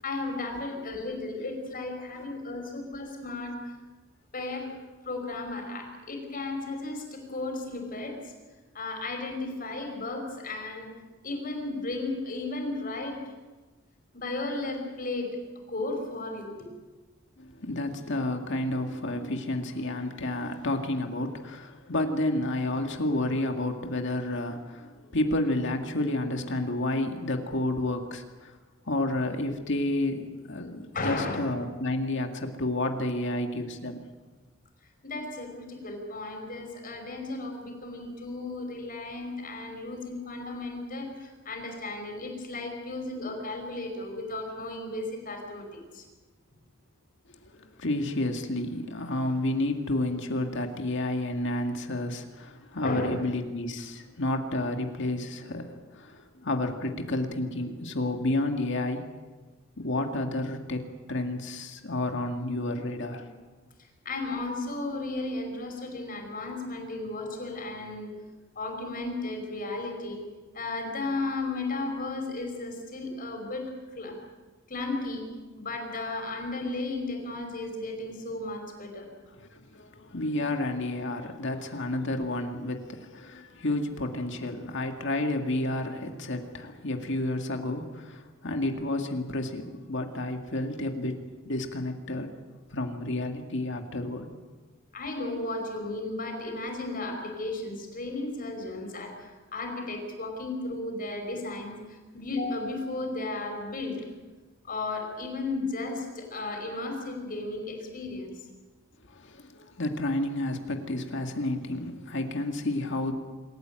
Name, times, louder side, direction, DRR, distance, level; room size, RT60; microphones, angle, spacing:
voice 1, 0.0-3.6 4.3-4.7 5.0-8.3 8.7-10.9 11.2-13.2 14.1-15.4 15.7-16.7 30.9-31.4 35.0-46.0 52.8-53.2 64.0-68.1 68.6-70.2 70.5-73.6 73.9-74.2 74.7-75.3 75.6-79.1 94.9-104.0 104.6-108.3, left 2 dB, 45° left, 3 dB, 5.8 m, -34 dB
voice 2, 17.4-28.5 28.9-34.0 47.4-59.1 59.8-63.4 79.3-92.4 92.7-94.3 109.1-113.1, left 1 dB, 65° left, 4 dB, 2.2 m, -30 dB
26.5 x 14.5 x 9.0 m, 1.3 s
head